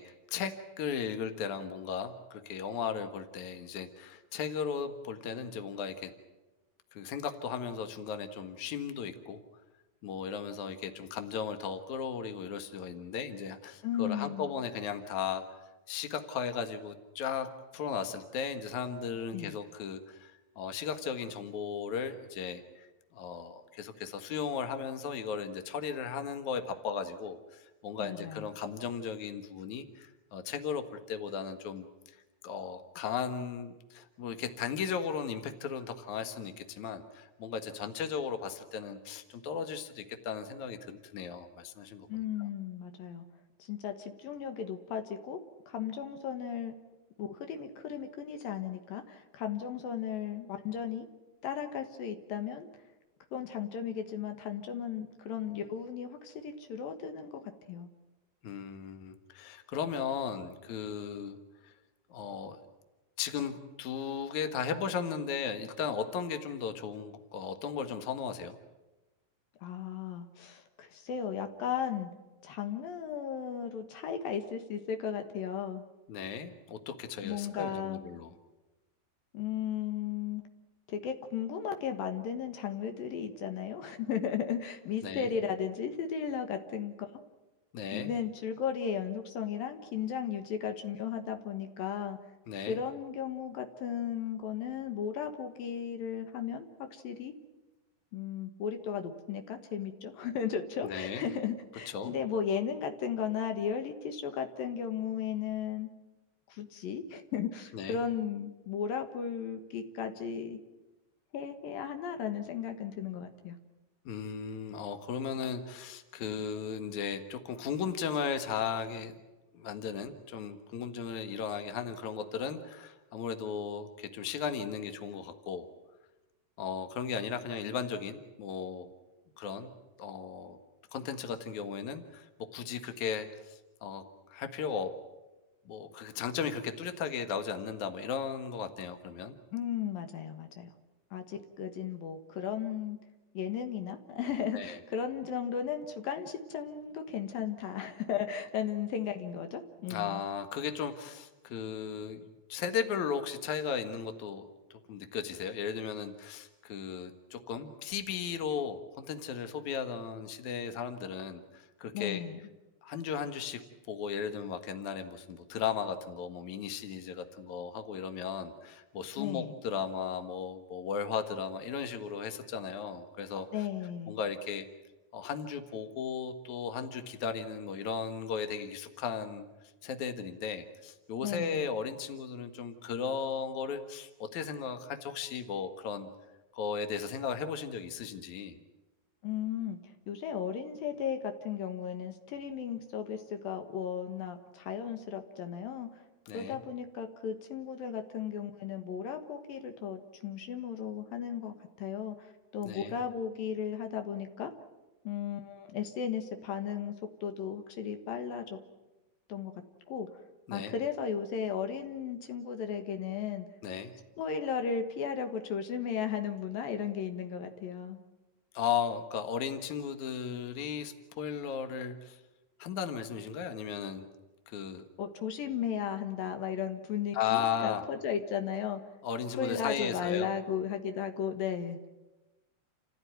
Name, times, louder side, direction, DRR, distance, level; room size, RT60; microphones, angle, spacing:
voice 1, 0.0-6.1 6.9-9.4 10.0-15.4 15.9-32.2 32.4-42.1 42.4-42.5 58.4-61.4 61.6-61.7 62.1-62.6 63.2-68.6 76.1-78.3 85.0-85.3 87.7-88.1 92.5-92.8 100.8-101.2 101.9-102.1 107.7-108.0 114.1-119.2 119.5-125.7 126.6-128.9 129.4-129.7 130.0-130.6 130.9-134.9 135.7-139.4 144.5-144.8 149.9-152.2 152.5-162.2 162.8-163.6 163.9-173.7 174.1-174.7 175.1-179.5 179.8-186.1 186.5-188.6 196.3-196.6 202.6-202.9 210.5-210.7 213.6-213.9 218.5-222.2 222.6-224.1 224.5-224.8 227.1-227.8 229.0-230.3, left 7 dB, 60° left, 7 dB, 2.7 m, -36 dB
voice 2, 13.8-14.5 19.3-19.6 28.0-28.5 42.1-43.2 43.7-45.4 45.7-46.7 47.2-51.1 51.4-52.7 53.3-57.4 57.7-57.9 69.6-72.1 72.4-75.8 77.2-78.0 79.3-80.4 80.9-86.9 87.9-92.2 92.7-97.3 98.1-105.9 106.5-110.6 111.3-113.6 139.5-140.7 141.1-143.0 143.3-150.2 161.9-162.4 169.2-169.5 173.5-174.1 181.2-181.7 189.2-196.0 196.3-204.5 205.0-206.9 207.2-208.6 209.3-209.5 209.9-210.1 210.5-213.5 214.2-218.0 225.0-228.8 229.4-231.8, left 8 dB, 80° left, 7 dB, 3.2 m, -35 dB
29.5 x 15.0 x 9.3 m, 1.1 s
omnidirectional pair, 4.1 m